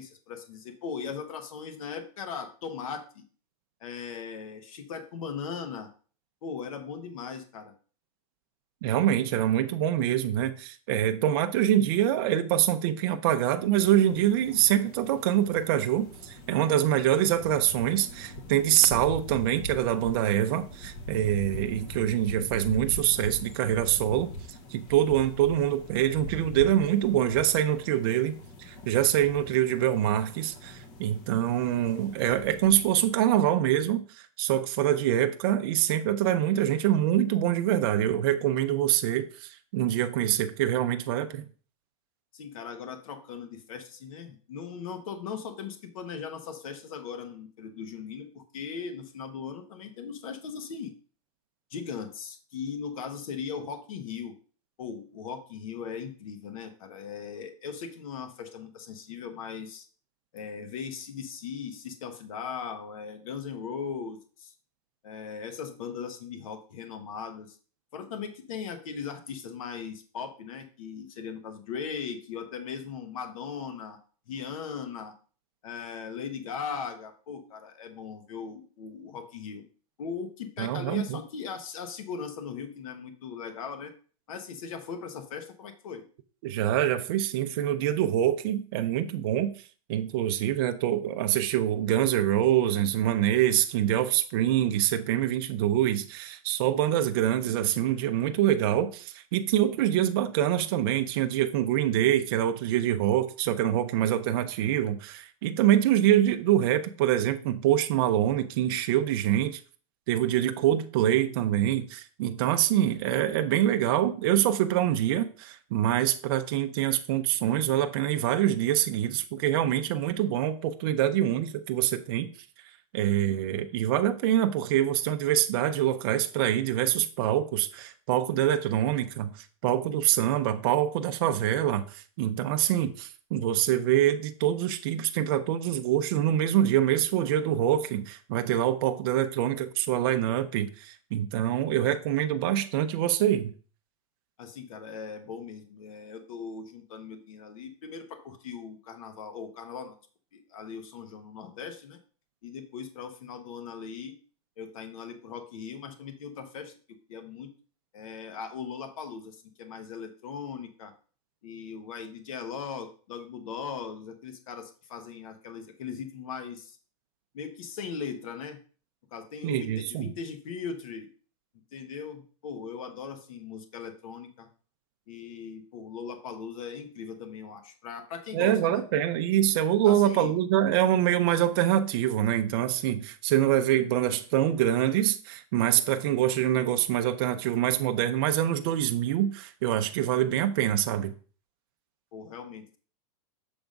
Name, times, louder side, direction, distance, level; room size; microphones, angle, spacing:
voice 1, 0.0-3.2 3.8-5.9 6.4-7.7 42.3-50.9 51.7-54.3 54.8-59.8 60.3-64.5 65.0-67.6 67.9-74.0 74.3-75.1 75.6-79.6 80.0-83.9 84.3-86.0 144.4-150.0 150.3-152.0 152.4-154.2 154.6-156.7 157.1-157.5 157.9-160.9 161.4-166.8 167.3-168.6 169.1-171.1 171.7-174.5 175.1-178.8 179.8-180.3 192.1-192.8, left 6 dB, 60° left, 1.2 m, -39 dB
voice 2, 8.8-24.3 24.7-41.4 80.6-81.2 86.4-89.5 89.9-109.6 110.1-122.3 122.9-143.5 169.4-170.1 178.3-191.1, right 12 dB, 40° right, 0.5 m, -25 dB
sound 1, 13.8-33.2, left 1 dB, 25° left, 0.8 m, -42 dB
7.0 x 3.5 x 5.2 m
supercardioid pair, 175°, 19 cm